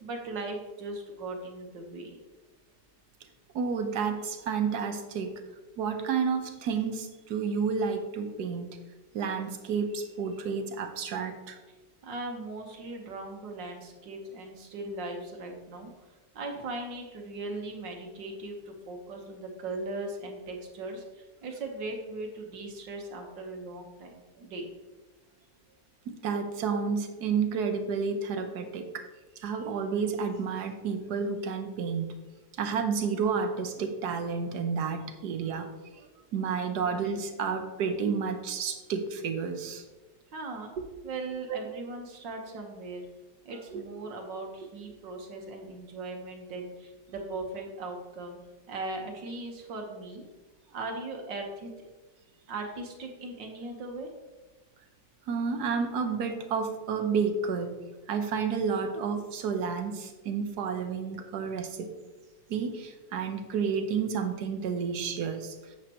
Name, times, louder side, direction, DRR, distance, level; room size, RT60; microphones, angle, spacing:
voice 1, 0.0-2.2 12.0-16.1 16.3-24.7 40.3-40.8 41.0-43.1 43.5-48.4 48.7-50.3 50.7-51.9 52.5-54.1, right 2 dB, 85° right, 2 dB, 2.0 m, -39 dB
voice 2, 3.5-5.3 5.8-8.8 9.1-11.6 26.2-29.0 29.4-32.2 32.6-39.8 41.5-41.6 43.7-43.8 55.3-57.8 58.1-61.9 62.5-65.8, right 5 dB, 65° right, 7 dB, 1.4 m, -31 dB
9.5 x 7.6 x 3.0 m, 1.2 s
omnidirectional pair, 1.9 m